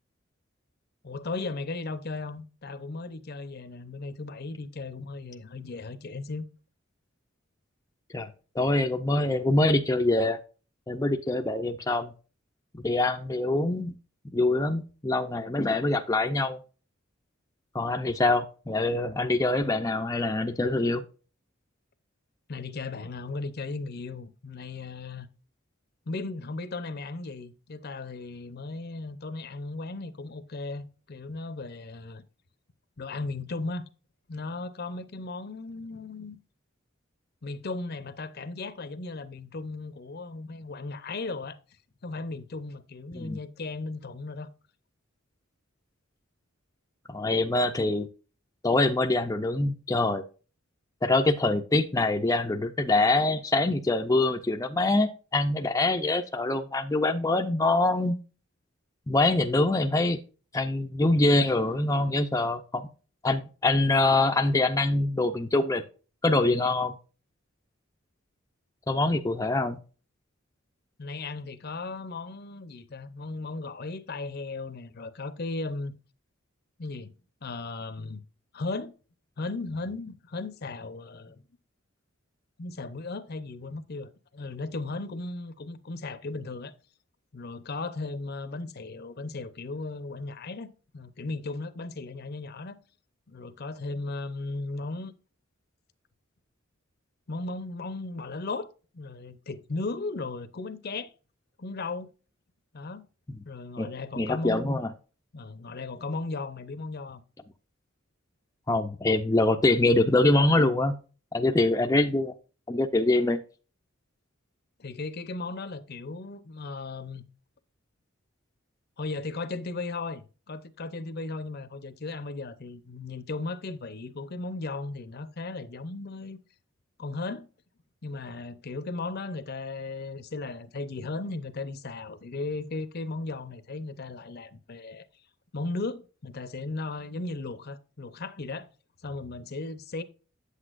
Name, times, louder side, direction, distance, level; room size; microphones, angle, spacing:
voice 1, 1.0-6.4 22.5-25.3 26.1-32.2 33.0-33.8 34.3-36.4 37.4-41.6 42.0-44.5 71.0-75.9 76.8-77.1 77.4-78.2 78.5-78.9 79.4-81.4 82.6-86.7 87.3-92.8 93.3-95.1 97.3-98.7 98.9-101.1 101.6-102.1 102.7-103.1 103.4-104.8 105.3-107.2 114.8-117.3 119.0-126.4 127.0-127.5 128.0-135.1 135.5-138.7 139.0-140.0, left 3 dB, 50° left, 0.7 m, -36 dB
voice 2, 8.6-10.4 10.9-12.1 12.8-13.9 14.3-16.6 17.7-21.0 43.2-43.4 47.1-48.1 48.6-50.2 51.0-58.2 59.1-60.2 60.5-62.9 63.2-65.8 66.2-66.9 68.9-69.8 103.8-103.9 104.2-104.9 108.7-111.0 111.3-112.3 112.7-113.4, left 2 dB, 15° left, 0.5 m, -24 dB
8.2 x 8.2 x 2.5 m
head